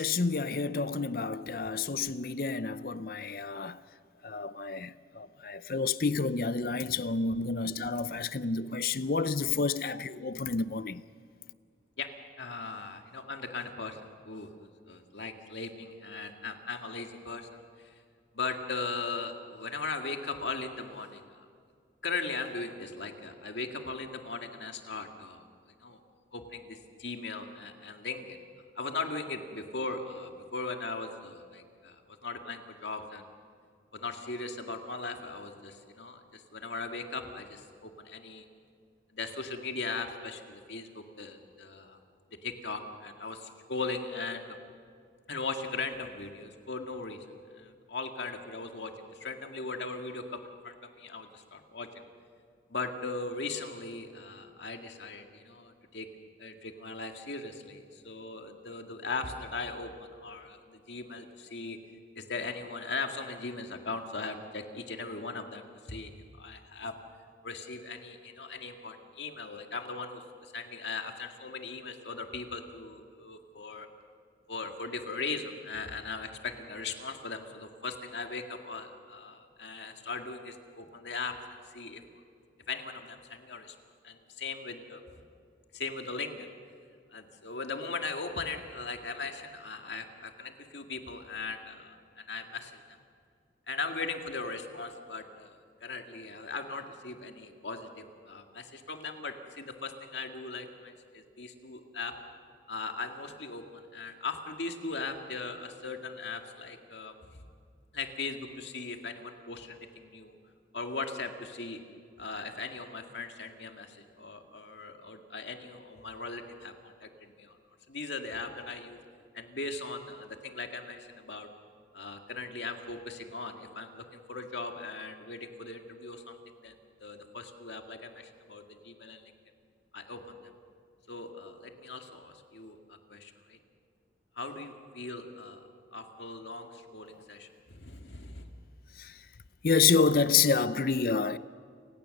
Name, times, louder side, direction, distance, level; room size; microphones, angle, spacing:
voice 1, 0.0-3.8 4.2-11.0 139.0-139.1 139.6-141.4, left 5 dB, 55° left, 0.6 m, -29 dB
voice 2, 12.4-18.0 18.3-21.5 22.0-25.4 25.8-26.0 26.3-28.4 28.8-33.3 33.9-38.5 39.1-42.0 42.4-44.6 45.3-47.3 47.5-51.9 52.7-56.1 56.4-61.8 62.2-66.9 67.4-73.9 74.5-81.4 81.7-82.0 82.7-83.8 84.0-85.0 85.7-86.5 87.1-92.8 93.7-102.2 102.7-107.4 107.9-110.4 110.7-111.8 112.2-117.6 117.9-119.0 119.3-121.5 121.9-126.4 126.6-126.8 127.0-129.3 129.9-130.5 131.1-133.6 134.4-135.6 135.9-138.5, left 4 dB, 85° left, 2.0 m, -39 dB
29.0 x 17.5 x 6.7 m
head